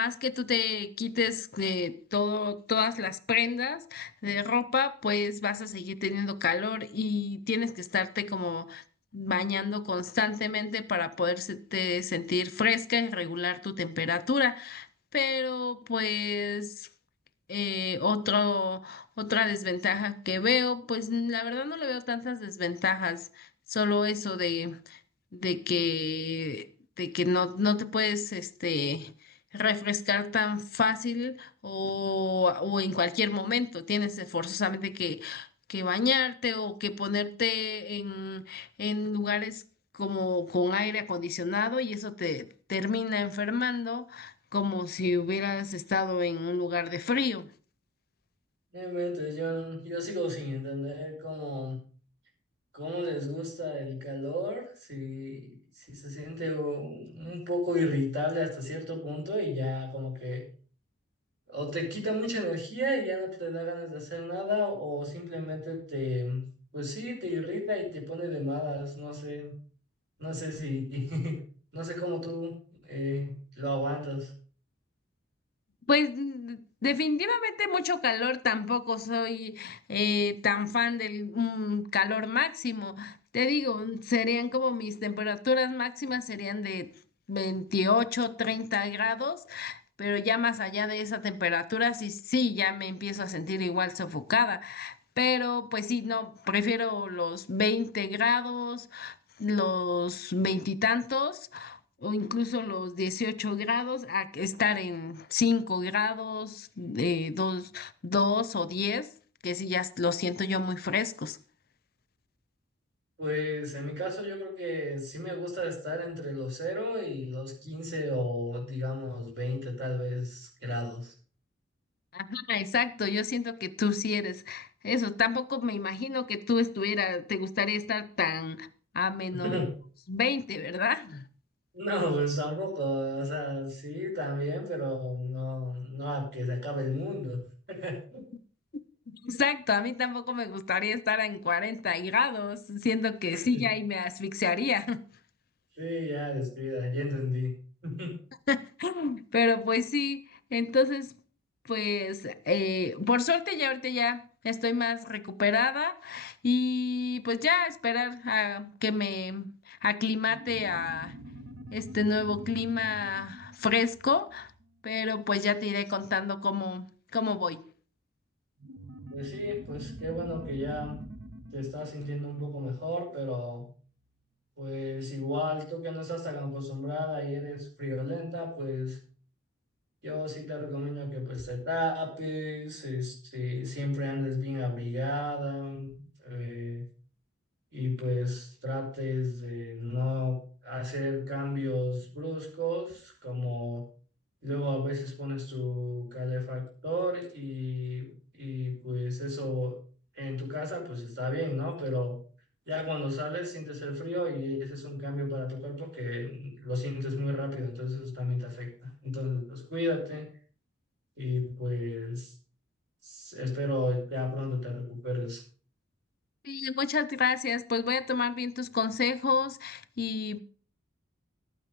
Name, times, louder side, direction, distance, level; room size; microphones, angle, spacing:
voice 1, 0.0-8.8 9.1-14.9 15.1-16.9 17.5-25.0 25.3-26.7 27.0-29.1 29.5-39.6 39.9-47.5 75.9-86.9 87.3-109.1 109.4-111.4 122.1-128.7 128.9-129.6 130.1-131.3 138.7-145.0 148.5-151.1 151.7-161.1 161.7-164.5 164.8-166.8 167.1-167.6 216.4-220.4, left 5 dB, 50° left, 0.6 m, -29 dB
voice 2, 48.7-51.8 52.7-60.4 61.5-66.5 66.7-69.5 70.2-71.4 71.7-72.5 72.8-74.3 113.2-121.1 129.4-129.8 131.7-137.4 137.7-138.2 143.5-143.6 145.8-147.5 147.8-148.1 169.1-171.0 171.5-173.7 174.6-179.0 180.0-186.9 187.7-193.9 194.4-198.1 198.4-199.7 200.2-202.2 202.7-210.3 211.2-212.3 213.0-215.4, left 1 dB, 55° right, 5.4 m, -33 dB
sound 1, 160.3-165.2 168.6-173.5, right 1 dB, 75° right, 0.9 m, -46 dB
12.5 x 9.1 x 5.1 m
head